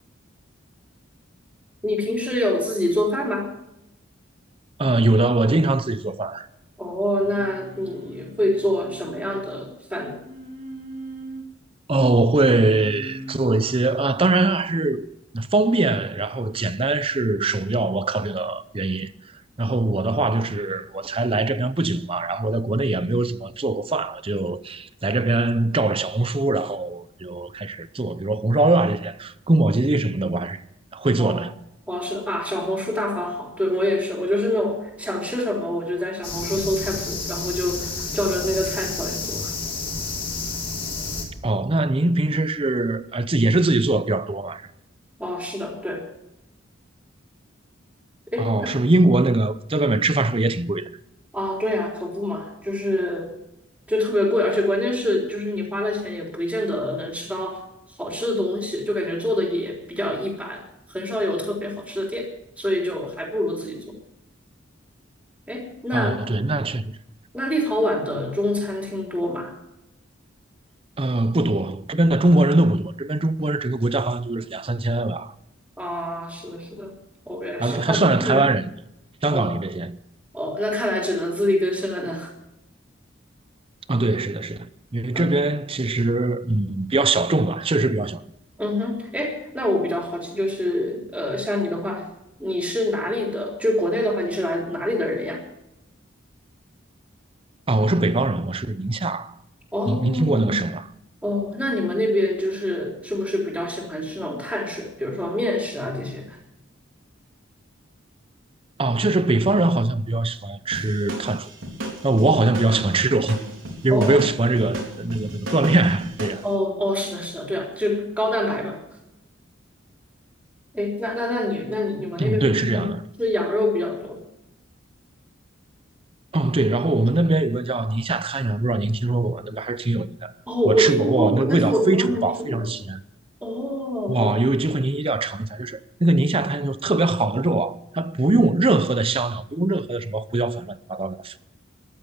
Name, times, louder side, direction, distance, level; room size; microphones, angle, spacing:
voice 1, 1.8-3.5 6.8-10.2 31.2-31.4 31.9-39.5 45.2-46.0 48.3-48.7 51.3-53.3 53.9-57.6 58.0-60.6 60.9-62.3 62.6-63.8 65.5-66.2 67.3-69.5 75.8-77.0 77.3-78.5 79.3-79.4 80.3-82.3 85.1-85.3 88.6-92.0 92.4-95.4 99.7-100.6 101.2-106.4 113.9-114.2 116.4-118.8 120.7-122.9 123.2-124.2 130.5-132.7 133.4-134.3, left 1 dB, 5° right, 3.6 m, -25 dB
voice 2, 4.8-6.5 11.9-15.1 15.3-19.1 19.6-30.6 30.9-31.5 41.4-44.7 48.4-50.9 65.9-66.9 71.0-75.3 77.6-78.7 79.2-80.0 83.9-88.2 97.7-99.3 99.9-100.8 108.8-111.5 112.0-113.4 113.8-116.4 122.2-123.0 126.3-130.3 130.7-133.0 134.1-141.4, right 2 dB, 30° right, 0.7 m, -22 dB
Singing, 7.2-9.6 10.3-11.4 12.3-13.7 15.6-15.9, right 1 dB, 45° right, 2.6 m, -40 dB
sound 1, 36.2-41.2, left 3 dB, 30° left, 4.4 m, -30 dB
sound 2, 110.7-116.4, right 1 dB, 90° right, 4.2 m, -33 dB
14.0 x 12.0 x 6.9 m
head